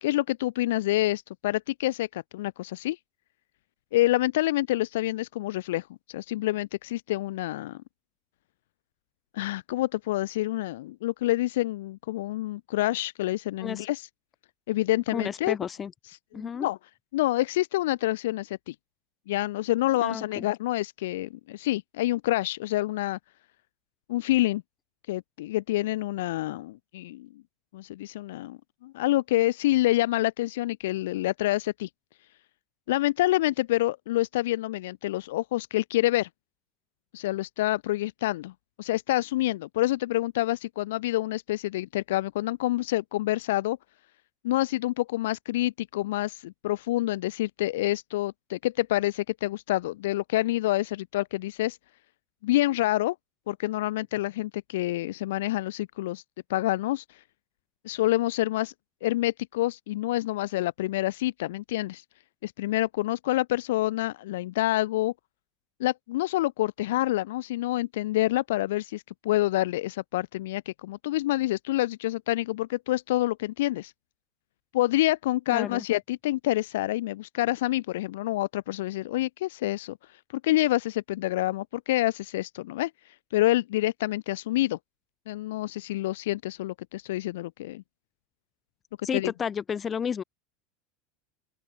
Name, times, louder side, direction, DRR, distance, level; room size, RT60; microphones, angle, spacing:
voice 1, 0.0-3.0 3.9-7.8 9.3-14.1 14.7-15.6 16.3-16.8 17.1-18.7 19.3-23.2 24.1-24.6 25.1-27.3 27.7-31.9 32.9-36.3 37.1-38.5 38.8-43.8 44.4-51.8 52.4-53.2 53.5-56.2 56.5-57.2 57.8-58.7 59.0-62.0 62.4-65.1 65.8-73.9 74.7-80.0 80.4-82.9 83.3-84.8 85.3-87.8 89.1-89.3, left 16 dB, 60° left, 0.3 m, -27 dB
voice 2, 15.1-15.9 16.3-16.7 20.0-20.5 75.5-75.8 89.0-90.2, left 7 dB, 25° left, 0.7 m, -31 dB
open air
figure-of-eight pair, 75°, 0 cm